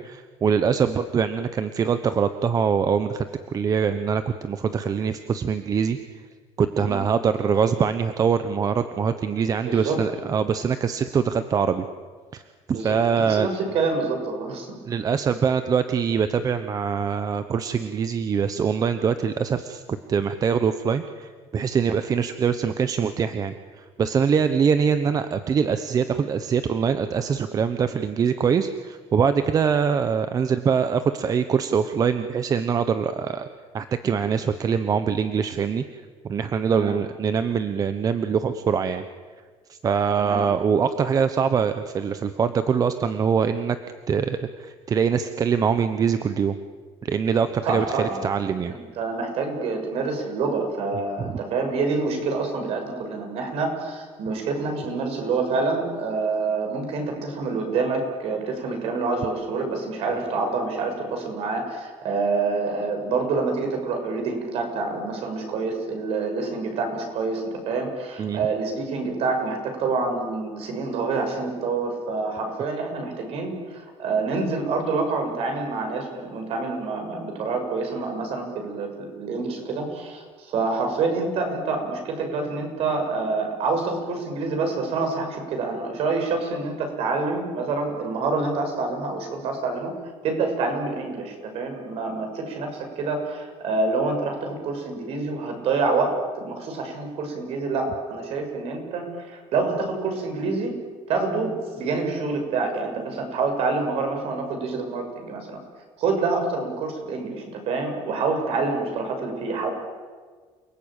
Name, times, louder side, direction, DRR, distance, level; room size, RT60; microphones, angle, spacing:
voice 1, 0.0-3.3 3.5-6.0 6.6-11.8 12.3-12.4 12.7-13.5 14.8-19.8 20.1-33.4 33.7-39.0 39.7-43.8 44.1-46.5 47.0-48.7 51.2-51.4 68.2-68.4, right 6 dB, 30° right, 10 dB, 1.0 m, -23 dB
voice 2, 9.6-10.0 12.7-14.7 36.7-36.9 40.2-40.4 47.7-48.2 48.7-89.9 90.2-92.7 93.0-100.7 101.1-105.6 106.0-109.7, right 4 dB, 60° right, 4 dB, 6.6 m, -27 dB
29.0 x 19.5 x 9.0 m, 1.5 s
cardioid pair, 145°, 12 cm